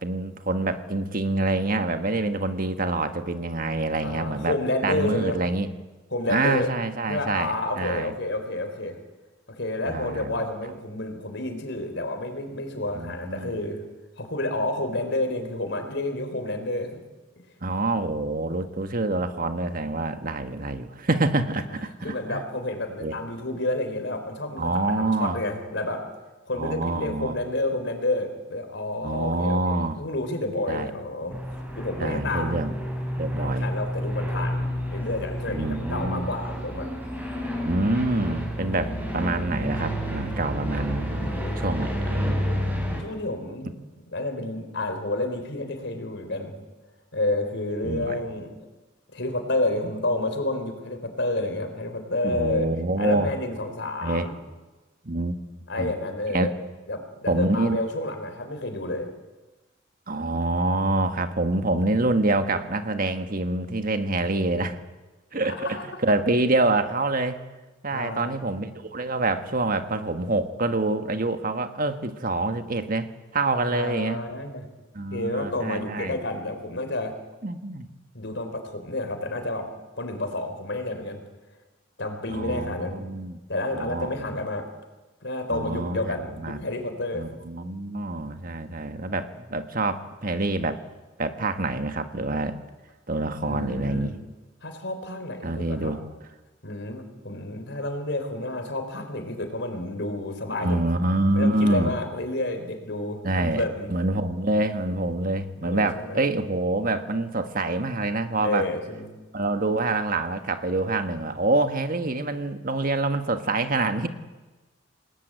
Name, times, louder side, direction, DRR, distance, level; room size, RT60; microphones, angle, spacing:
voice 1, 0.0-4.6 4.8-5.7 6.3-8.1 9.8-10.3 12.9-13.6 17.6-22.4 23.0-23.1 24.6-25.4 26.5-27.4 29.0-30.0 30.7-30.9 32.0-32.7 33.1-33.7 35.5-36.3 37.6-41.3 41.6-42.4 47.8-48.1 52.2-53.3 54.0-54.3 55.0-55.3 55.8-55.9 56.3-56.5 57.3-57.8 60.1-64.8 65.3-67.4 67.8-74.2 74.9-76.2 77.4-77.9 82.3-83.4 83.8-84.4 85.5-86.6 87.1-90.8 91.2-92.6 93.1-94.2 95.4-96.0 100.6-101.9 103.2-103.6 103.9-108.7 109.3-114.1, right 2 dB, 45° right, 8 dB, 1.6 m, -26 dB
voice 2, 4.0-5.4 6.1-6.7 7.1-9.0 9.5-13.8 14.2-17.0 22.0-26.1 26.5-31.4 31.7-32.6 33.4-36.9 38.6-39.0 41.2-41.6 43.0-43.8 44.0-46.6 47.1-48.5 49.1-52.7 53.0-54.4 55.7-56.5 56.9-59.1 65.5-65.8 67.9-68.4 73.7-74.7 75.1-77.1 78.1-79.7 80.0-81.2 82.0-83.1 83.5-84.7 85.2-87.4 93.4-94.1 94.6-96.0 96.6-100.8 101.3-103.9 105.6-106.2 108.4-109.1, left 2 dB, 60° left, 7 dB, 4.4 m, -30 dB
sound 1, 31.3-43.0, equal, 10° right, 6.3 m, -30 dB
28.0 x 19.5 x 9.1 m, 1.2 s
head